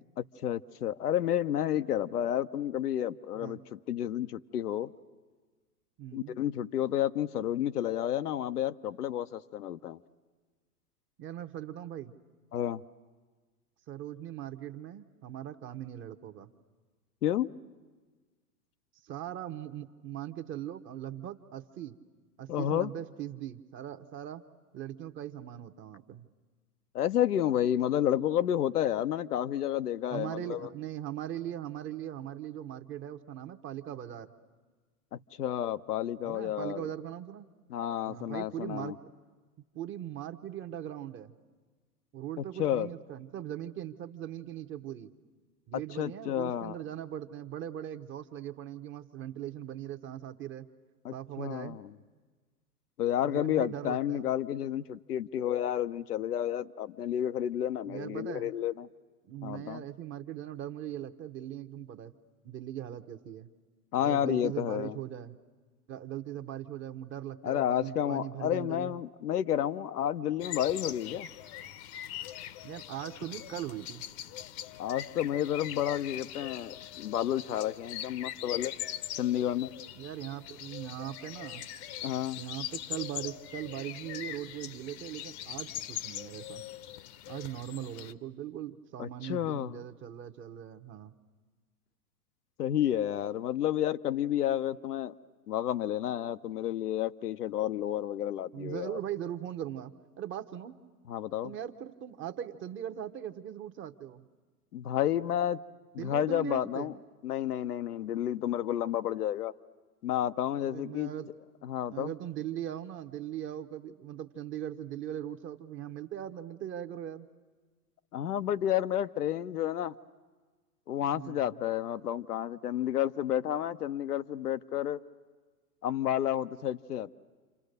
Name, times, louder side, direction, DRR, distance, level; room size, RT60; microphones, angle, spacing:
voice 1, 0.4-4.9 6.1-10.0 12.5-12.8 17.2-17.5 22.5-22.9 26.9-30.7 35.1-36.9 37.7-38.9 42.4-42.9 45.9-46.7 51.0-51.9 53.0-58.9 59.4-59.8 63.9-65.0 67.4-71.3 74.8-78.7 79.2-79.7 82.0-82.4 89.0-89.8 92.6-95.1 95.5-99.0 101.1-101.5 104.7-105.6 105.9-106.9 107.2-109.5 110.0-111.1 111.6-112.1 118.1-119.9 120.9-125.0 125.8-127.2, left 11 dB, 85° left, 11 dB, 0.7 m, -31 dB
voice 2, 6.0-6.4 11.2-12.1 13.9-16.5 19.0-22.0 22.4-24.4 24.7-26.3 30.1-34.3 36.2-37.5 38.1-39.0 39.7-41.3 42.1-45.1 45.7-50.7 51.1-51.8 53.2-54.3 57.9-58.5 59.3-62.1 62.4-63.5 64.0-65.4 65.9-68.9 71.0-71.2 72.6-74.1 79.9-81.7 82.3-86.6 87.3-91.1 98.5-100.8 101.4-104.3 106.0-106.9 110.6-111.3 111.9-117.3 121.1-121.6, right 11 dB, 25° right, 10 dB, 0.8 m, -40 dB
sound 1, 70.4-88.1, left 12 dB, 45° left, 0.8 m, -42 dB
29.0 x 26.0 x 6.6 m, 1.4 s
hypercardioid pair, 115°, 45 cm